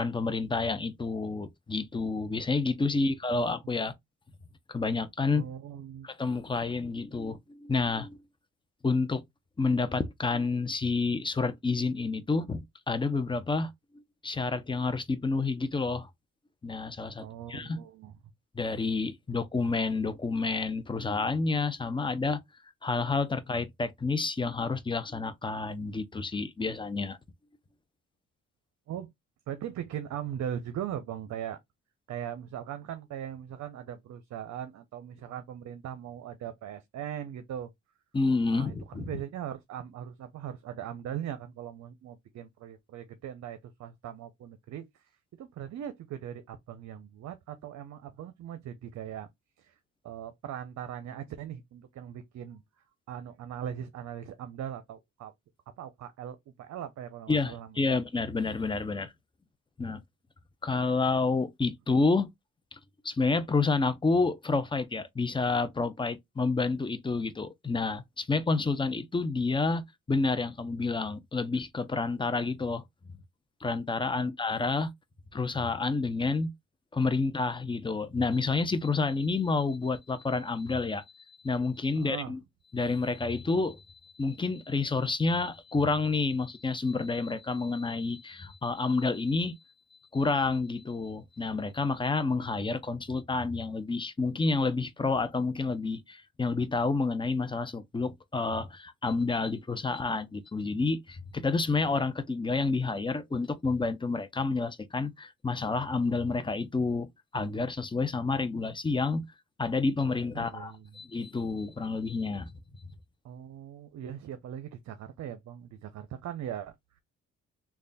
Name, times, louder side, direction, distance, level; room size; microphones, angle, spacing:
voice 1, 0.0-3.9 4.7-5.4 6.0-8.2 8.8-9.2 9.6-13.7 14.2-16.1 16.6-17.8 18.5-22.4 22.8-27.2 38.1-39.1 57.3-59.1 59.8-60.0 60.6-62.3 62.7-62.8 63.0-69.8 70.1-72.8 73.6-74.9 75.3-76.5 76.9-82.4 82.7-89.6 90.1-107.1 107.3-109.2 109.6-112.5, left 3 dB, 15° left, 0.6 m, -29 dB
voice 2, 5.3-6.1 17.2-18.1 28.9-29.1 29.5-31.6 32.1-37.7 38.5-45.1 45.4-49.3 49.6-49.7 50.0-52.6 53.1-55.3 55.8-58.0 74.2-74.3 81.9-82.4 110.3-111.0 113.2-117.0, right 10 dB, 65° right, 0.6 m, -40 dB
3.2 x 2.3 x 3.9 m
cardioid pair, 90°, 30 cm